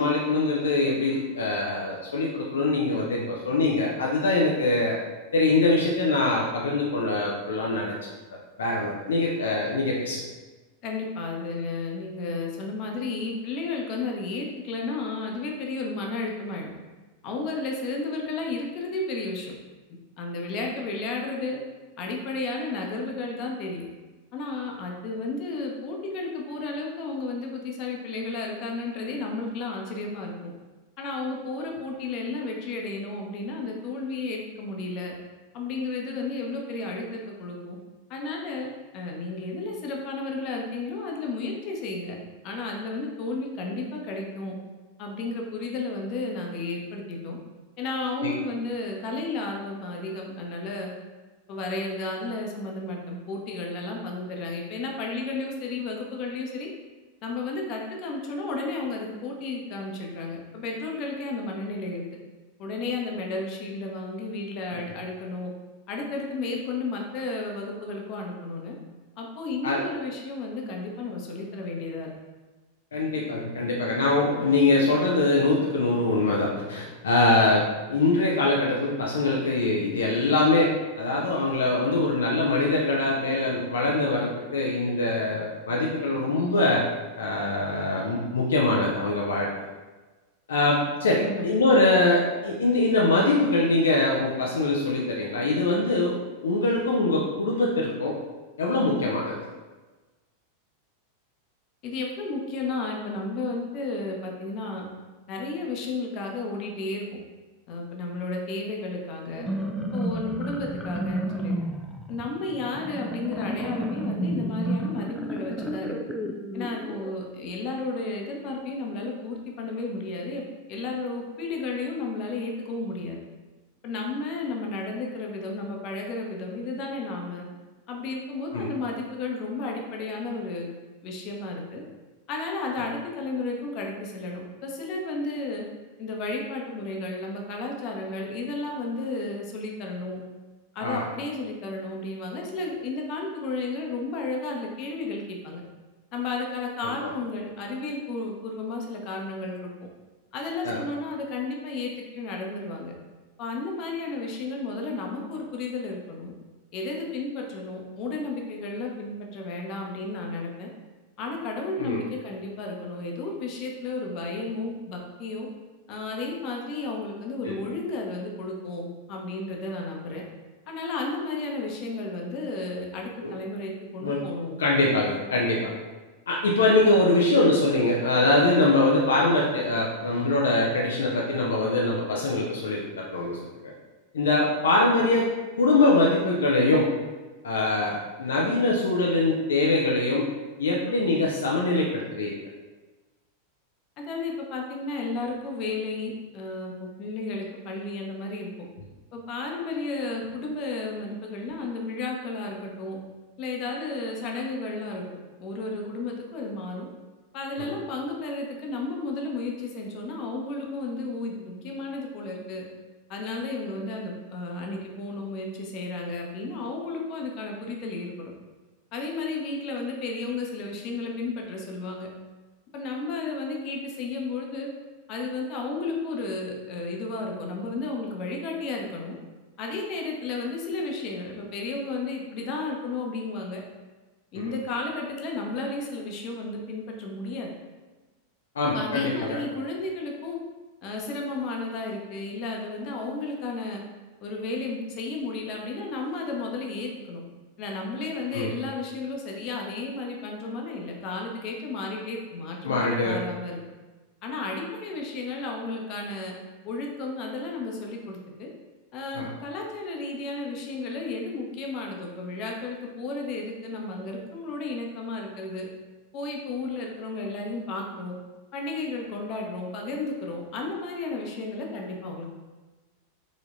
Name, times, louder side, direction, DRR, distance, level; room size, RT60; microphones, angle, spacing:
voice 1, 0.0-5.0 5.3-8.1 8.6-10.2 48.2-48.3 69.6-69.8 72.9-80.7 81.0-86.9 87.2-89.5 90.5-98.1 98.6-99.4 128.5-128.7 140.8-141.1 147.0-147.1 150.6-150.8 161.8-162.1 167.4-167.5 173.2-173.3 174.0-174.2 174.6-175.7 176.3-183.7 184.1-185.3 185.6-186.9 187.4-190.3 190.6-192.3 234.4-234.5 238.6-239.4 248.3-248.5 252.6-253.2 259.1-259.3, left 2 dB, 65° left, -1 dB, 0.5 m, -23 dB
voice 2, 10.8-16.7 17.2-19.5 20.2-21.6 22.0-23.8 24.3-30.5 31.0-35.1 35.5-37.8 38.1-42.1 42.4-44.6 45.0-47.4 47.8-50.9 51.5-56.7 57.2-62.0 62.6-65.5 65.9-68.7 69.2-72.1 91.2-91.5 101.8-104.9 105.3-107.2 107.7-109.4 109.9-111.5 112.1-115.9 116.5-123.2 123.8-127.4 127.9-130.7 131.0-131.8 132.3-135.6 136.0-140.2 140.7-145.6 146.1-149.7 150.3-152.9 153.4-156.3 156.7-160.7 161.2-165.5 165.9-170.2 170.7-174.6 194.0-198.5 199.1-203.0 203.4-205.0 205.4-206.9 207.3-212.7 213.1-218.3 218.9-222.1 222.7-224.7 225.1-229.1 229.6-233.6 234.3-237.5 238.7-240.4 240.8-243.8 244.2-247.2 247.6-253.6 254.2-256.3 256.6-258.5 258.9-265.7 266.1-268.1 268.5-272.3, left 3 dB, 40° left, 0 dB, 0.8 m, -33 dB
sound 1, 109.3-117.1, right 1 dB, ahead, 0.4 m, -31 dB
5.1 x 3.8 x 2.5 m, 1.2 s
figure-of-eight pair, 90°, 0 cm